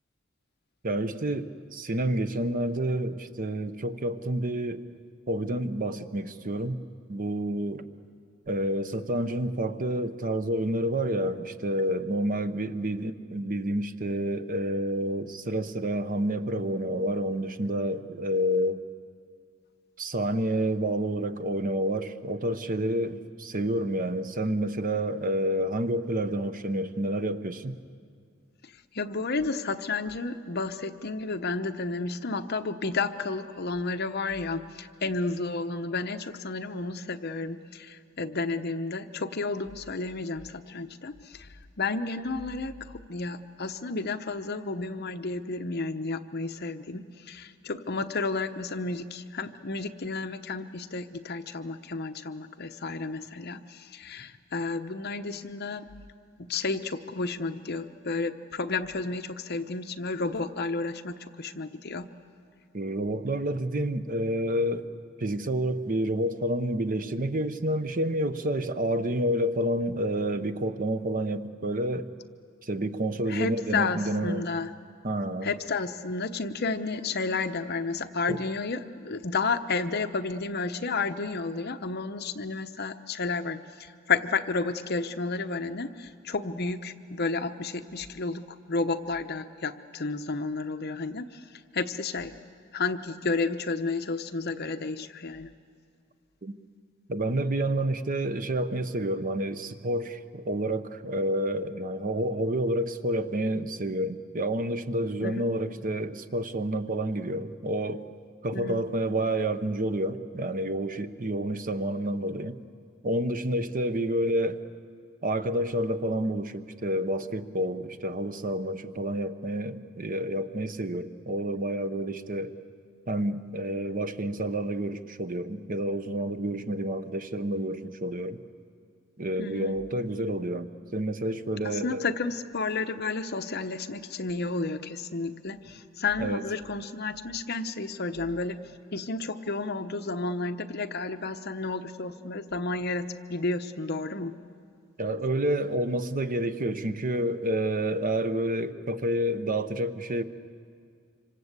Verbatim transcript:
Ya işte Sinem geçenlerde işte çok yaptığım bir hobiden bahsetmek istiyorum. Bu e, satrancın farklı tarzı oyunları var ya işte normal bi- bildi- bildiğim işte e, sıra sıra hamle yaparak oynama var. Onun dışında e, saniye bağlı olarak oynama var. O tarz şeyleri seviyorum yani. Sen mesela e, hangi hobilerden hoşlanıyorsun, neler yapıyorsun? Ya bu arada satrancı bahsettiğin gibi ben de denemiştim. Hatta bu bir dakikalık olanları var ya, en hızlı olanı. Ben en çok sanırım onu seviyorum e, denediğimde. Çok iyi olduğumu söyleyemeyeceğim satrançta. Ben genel olarak ya aslında birden fazla hobim var diyebilirim yani yapmayı sevdiğim. Çok amatör olarak mesela müzik, hem müzik dinlemek hem işte gitar çalmak, keman çalmak vesaire mesela. Ee, Bunlar dışında şey çok hoşuma gidiyor. Böyle problem çözmeyi çok sevdiğim için böyle robotlarla uğraşmak çok hoşuma gidiyor. Robotlarla dediğin e, fiziksel olarak bir robot falan birleştirme gibisinden bir şey mi yoksa işte Arduino ile falan e, bir kodlama falan yapıp böyle işte bir konsol üzerine Hepsi dene, deneme. aslında. Ha, Hepsi aslında çünkü hani şeyler de var. Mesela Arduino'yu daha evde yapabildiğim ölçeği Arduino oluyor. Ama onun için hani mesela şeyler var. Farklı farklı robotik yarışmaları var hani. Çok büyük böyle altmış yetmiş kiloluk robotlar da yaptığımız zamanlar oluyor hani. Hepsi şey hangi görevi çözmeye çalıştığımıza göre değişiyor yani. ben de bir yandan işte şey yapmayı seviyorum. Hani spor olarak e, yani ho- hobi olarak spor yapmayı seviyorum. Ya onun dışında Hı düzenli hı. olarak işte spor salonuna falan gidiyorum. O Hı kafa hı. dağıtmaya bayağı yardımcı oluyor. Yani yoğun iş, yoğun iş zamanından dolayı. Onun dışında işte bir böyle arkadaşlarla falan buluşup işte basketbol, işte halı saha maçı falan yapmayı ya- yapmayı seviyorum. O bayağı böyle işte hem e, başka insanlarla görüşmüş oluyorum ya da uzun zamandır görüşmediğim arkadaşlarımla görüşmüş oluyorum. Hı E, bu hı. yolculukta güzel oluyor. Senin mesela hiç böyle Aslında takım sporları böyle sosyalleşmek için iyi oluyor kesinlikle. Sen evet. hazır konusunu açmışken şeyi soracağım. Böyle işin çok yoğun olduğu zamanlarda bile galiba sen ne olursa olsun böyle zaman yaratıp gidiyorsun, doğru mu? Ya öyle olması da gerekiyor çünkü e, eğer böyle kafayı dağıtacak bir şey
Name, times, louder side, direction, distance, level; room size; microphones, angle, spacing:
voice 1, 0.8-4.8 5.3-6.8 7.1-7.9 8.5-18.8 20.0-27.7 62.7-64.9 65.2-72.1 72.6-74.5 75.0-75.5 78.3-78.4 96.4-96.5 97.1-108.0 108.4-112.6 113.0-114.6 115.2-122.5 123.1-128.4 129.2-132.1 136.2-136.4 145.0-150.2, right 1 dB, 45° right, 0.9 m, -29 dB
voice 2, 28.6-41.5 41.8-55.8 56.4-62.1 73.3-74.7 75.4-91.4 91.7-92.3 92.7-95.5 105.2-105.5 108.5-108.8 129.4-129.7 131.6-138.6 138.9-144.3, left 3 dB, 55° left, 1.0 m, -32 dB
26.0 x 26.0 x 8.2 m
head